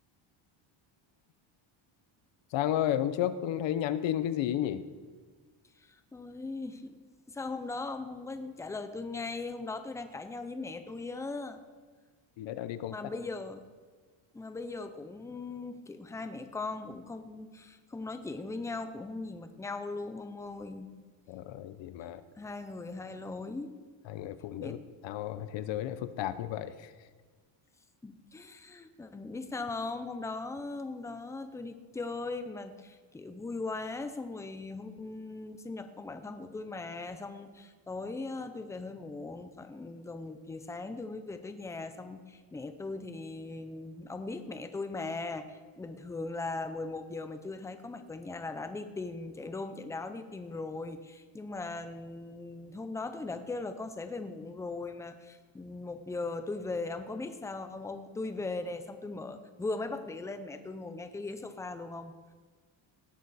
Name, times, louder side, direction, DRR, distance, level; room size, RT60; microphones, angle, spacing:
voice 1, 2.5-4.8 12.4-12.9 21.3-22.2 24.1-24.8 25.0-26.9, left 11 dB, 60° left, 13 dB, 0.8 m, -32 dB
voice 2, 5.8-7.0 7.3-11.6 12.9-13.6 14.3-21.0 22.4-23.7 24.6-24.8 28.0-62.3, left 3 dB, 5° left, 9 dB, 0.5 m, -39 dB
18.0 x 11.0 x 4.1 m, 1.5 s
cardioid pair, 165°, 50 cm